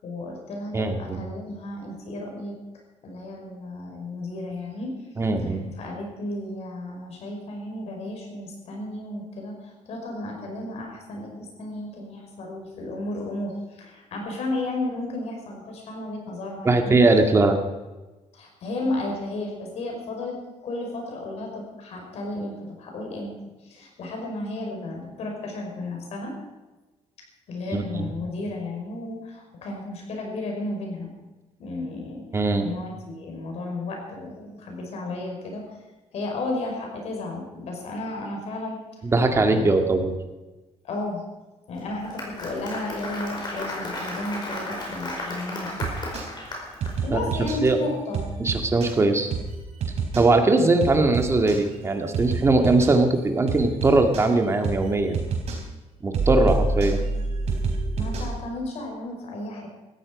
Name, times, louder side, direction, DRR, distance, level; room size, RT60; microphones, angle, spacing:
voice 1, 0.0-2.6 3.0-5.1 5.5-17.0 18.3-23.3 23.6-26.3 27.5-31.2 31.6-32.2 32.6-35.8 36.1-38.8 39.5-39.9 40.8-41.2 41.7-45.8 47.0-48.3 58.0-59.7, left 2 dB, 65° left, 1 dB, 5.3 m, -33 dB
voice 2, 0.7-1.2 5.2-5.7 16.6-17.6 27.7-28.1 32.3-32.7 39.0-40.1 47.1-47.2 47.6-47.8 48.4-49.3 50.2-55.2 56.0-57.0, right 2 dB, 25° right, 5 dB, 1.9 m, -20 dB
Applause, 41.8-46.9, left 1 dB, 40° left, 5.1 m, -34 dB
sound 1, 45.8-46.3 46.8-47.6 48.1-48.9 49.3-49.5 49.8-50.3 50.8-51.6 52.1-52.9 53.5-54.3 54.6-54.9 55.1-55.6 56.1-58.3, right 4 dB, 65° right, 4.2 m, -27 dB
18.0 x 14.5 x 5.2 m, 1.2 s
cardioid pair, 150°, 12 cm